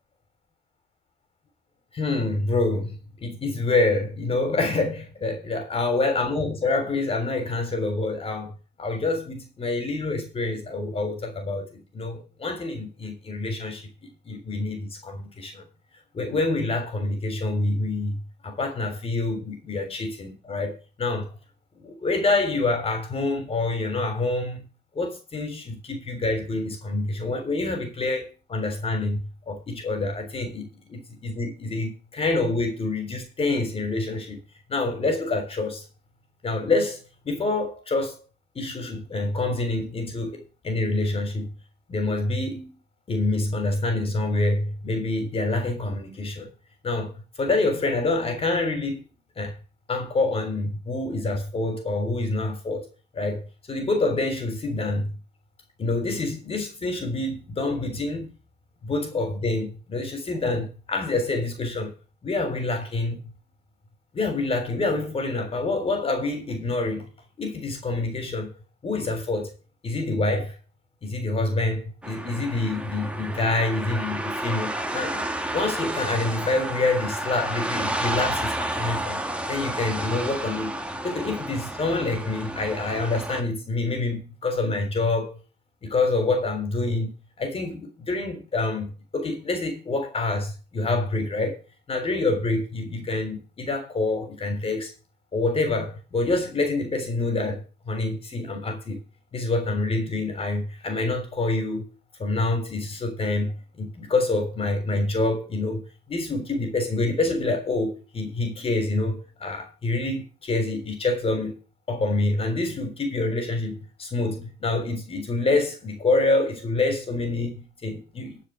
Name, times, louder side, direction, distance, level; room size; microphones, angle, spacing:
voice 1, 1.9-8.5 8.8-15.6 16.1-21.3 21.8-24.7 24.9-29.2 29.5-34.4 34.7-35.8 36.4-37.0 37.2-38.2 38.5-41.5 41.9-42.7 43.1-46.5 46.8-49.0 49.4-49.6 49.9-52.9 53.1-55.1 55.8-58.3 58.8-61.9 62.2-63.2 64.1-67.1 67.4-68.5 68.8-69.5 69.8-70.5 71.0-75.3 75.5-79.2 79.5-80.8 81.0-85.4 85.8-91.6 91.9-94.9 95.3-99.0 99.3-101.9 102.2-111.6 111.9-118.4, left 2 dB, 35° left, 3.4 m, -27 dB
sound 1, 72.0-83.4, right 1 dB, 5° right, 1.8 m, -31 dB
12.0 x 5.1 x 8.0 m
cardioid pair, 110°, 17 cm